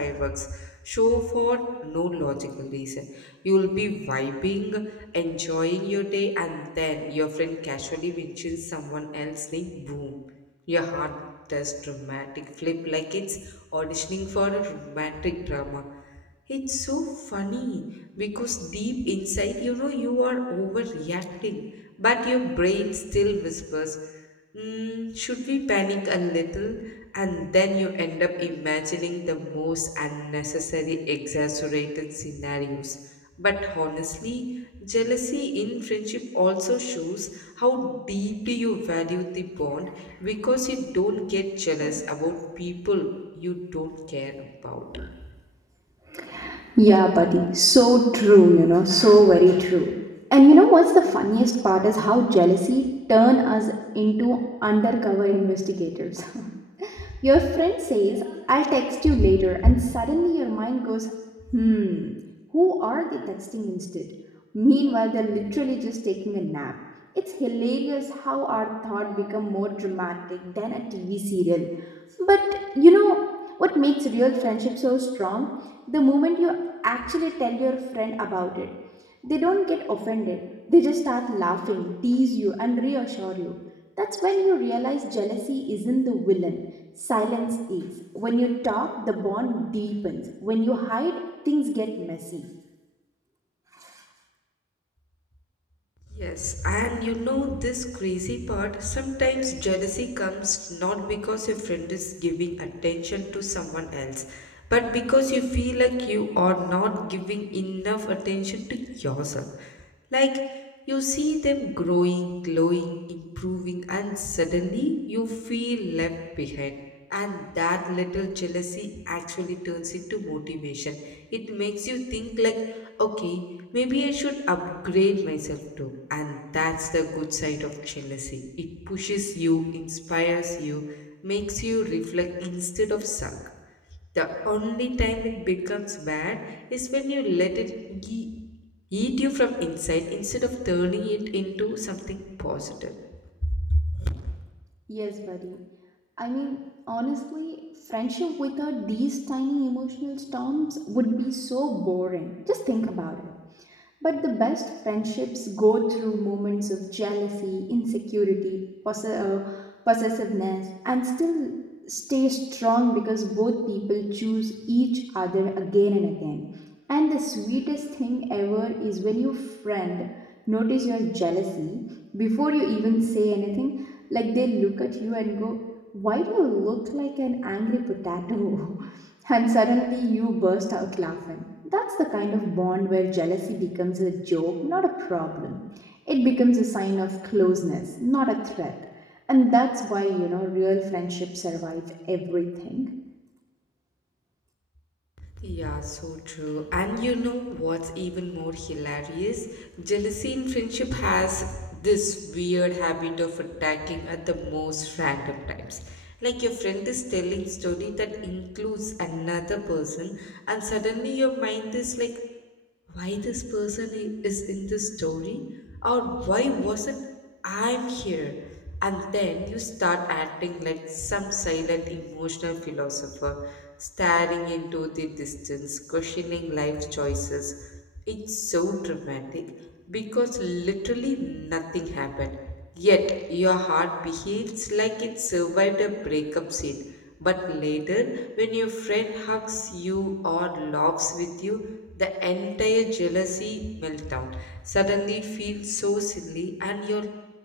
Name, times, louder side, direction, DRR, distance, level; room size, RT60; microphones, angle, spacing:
voice 1, 0.0-4.8 5.1-10.2 10.7-13.4 13.7-15.8 16.5-17.8 18.2-21.6 22.0-23.9 24.5-32.9 33.4-34.4 34.8-43.1 43.3-44.4 44.6-44.8 96.1-109.8 110.1-110.4 110.9-116.7 117.1-122.6 123.0-123.4 123.7-130.8 131.2-133.3 134.2-138.3 138.9-142.9 143.7-144.1 195.4-201.5 201.7-212.1 212.9-215.4 215.8-217.0 217.4-218.3 218.8-223.6 224.0-227.5 228.1-229.4 229.9-232.3 232.7-236.8 237.2-241.6 242.0-247.1, left 2 dB, 70° left, 8 dB, 3.8 m, -27 dB
voice 2, 46.1-49.9 50.3-56.5 56.8-61.1 61.5-62.2 62.5-64.1 64.5-66.7 67.1-71.9 72.2-72.5 72.7-73.2 73.6-75.5 75.9-76.6 76.8-78.7 79.2-80.4 80.7-83.6 84.0-86.6 87.1-91.1 91.4-92.4 93.8-93.9 144.9-145.6 146.2-146.6 146.9-147.6 147.9-153.2 154.0-158.6 158.8-161.5 161.9-166.4 166.9-170.1 170.5-171.8 172.1-175.6 175.9-178.9 179.2-181.4 181.7-185.5 185.8-188.7 189.3-192.9, equal, 15° right, -4 dB, 3.1 m, -23 dB
30.0 x 18.5 x 9.0 m, 1.2 s
head